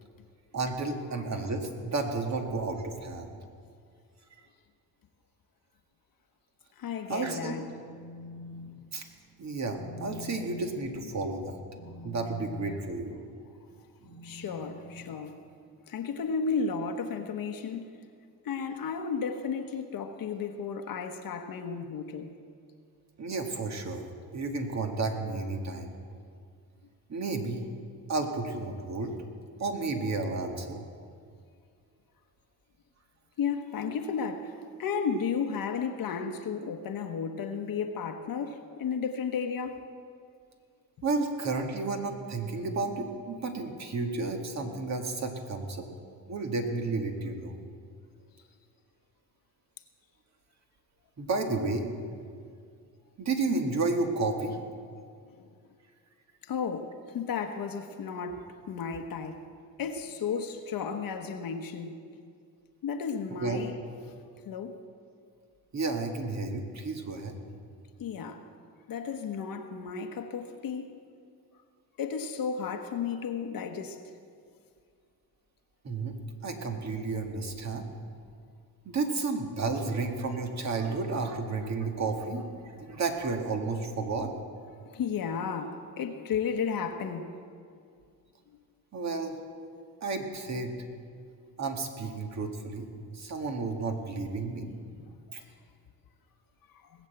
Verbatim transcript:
until and unless that does not go out of hand. I I'll get say, that. yeah, I'll say you just need to follow that. That would be great for you. Sure, sure. Thank you for giving me a lot of information. And I would definitely talk to you before I start my own hotel. Yeah, for sure. You can contact me anytime. Maybe I'll put you on hold, or maybe I'll answer. Yeah, thank you for that. And do you have any plans to open a hotel and be a partner in a different area? Well, currently we're not thinking about it, but in future, if something like such comes up, we'll definitely let you know. By the way, did you enjoy your coffee? Oh, that was of not my type. It's so strong as you mentioned. That is my. Well, Hello? yeah, I can hear you. Please go ahead. Yeah, that is not my cup of tea. It is so hard for me to digest. Mhm, I completely understand. Did some bells ring from your childhood after drinking the coffee that you had almost forgot? Yeah, it really did happen. Well, I'd said I'm speaking truthfully. Someone was not believing me.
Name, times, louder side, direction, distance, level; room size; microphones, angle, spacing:
voice 1, 0.5-3.3 7.1-7.6 8.9-9.0 9.4-11.6 12.0-13.2 23.2-24.0 24.3-25.9 27.1-27.7 28.1-29.2 29.6-30.8 41.0-45.8 46.3-47.6 51.2-51.9 53.2-54.6 63.3-63.6 65.7-67.4 75.8-76.2 76.4-77.9 78.9-84.3 88.9-89.3 90.0-90.8 91.6-94.7 95.3-95.4, right 3 dB, 45° right, 2.0 m, -32 dB
voice 2, 6.8-7.6 10.3-10.4 11.0-11.1 14.2-15.4 15.9-17.9 18.4-22.3 33.4-39.8 55.4-55.5 56.4-59.5 59.8-62.0 62.8-63.8 64.5-64.8 68.0-68.5 68.9-71.0 72.0-74.0 84.9-87.4 95.0-95.1, left 6 dB, 60° left, 1.2 m, -33 dB
Telephone, 7.7-8.7 9.0-9.3 9.7-15.8, left 2 dB, 90° right, 4.5 m, -46 dB
19.5 x 7.4 x 7.8 m
cardioid pair, 90°, 38 cm